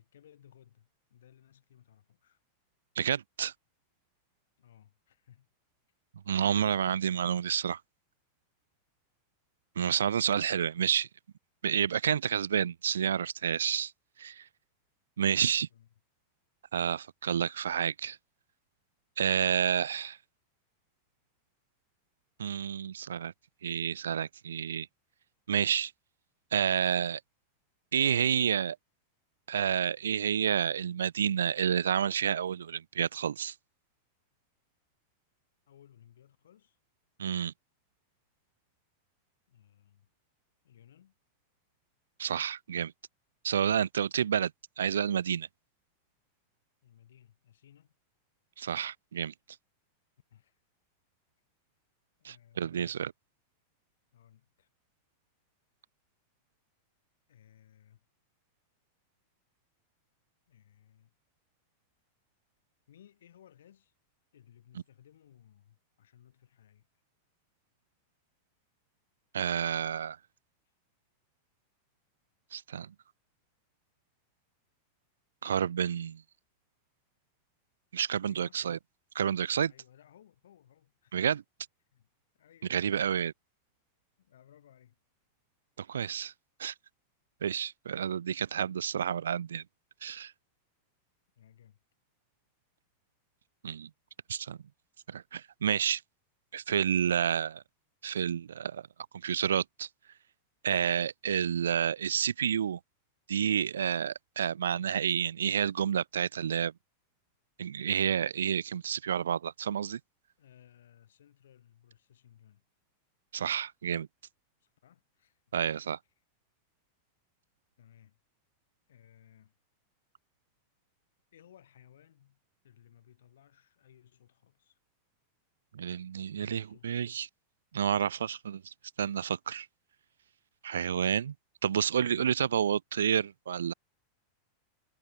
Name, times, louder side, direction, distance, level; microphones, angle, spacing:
voice 1, 0.0-2.4 4.6-5.5 15.7-15.9 35.7-36.8 39.5-40.1 40.6-41.2 46.8-48.0 50.3-50.6 52.2-52.9 54.1-54.7 57.3-58.0 60.5-61.1 62.9-63.9 64.3-66.9 78.2-78.6 79.6-81.4 81.9-82.1 82.4-82.8 84.2-85.0 91.4-91.8 110.4-112.6 114.6-115.4 117.8-118.2 118.9-119.6 121.3-124.8 126.4-127.0, left 10 dB, 60° left, 5.7 m, -60 dB
voice 2, 3.0-3.5 6.3-7.8 9.8-11.1 11.6-13.9 14.2-14.4 15.2-15.7 16.7-18.2 19.2-20.2 22.4-23.3 23.6-24.9 25.5-25.9 26.5-27.2 27.9-28.8 29.5-33.5 37.2-37.5 42.2-42.9 43.4-44.5 44.8-45.5 48.6-49.3 52.2-53.1 69.3-70.2 72.5-72.9 75.4-76.2 77.9-78.8 79.2-79.7 81.1-81.4 82.7-83.3 85.8-86.3 86.6-86.7 87.4-89.6 90.0-90.3 93.6-93.9 94.3-94.6 95.1-96.0 96.5-97.6 98.0-98.8 99.2-99.9 100.6-102.8 103.3-106.7 107.6-110.0 113.3-114.1 115.5-116.0 125.7-127.3 127.7-129.7 130.6-131.3 131.6-133.7, right 8 dB, 65° right, 0.3 m, -29 dB
figure-of-eight pair, 90°, 0 cm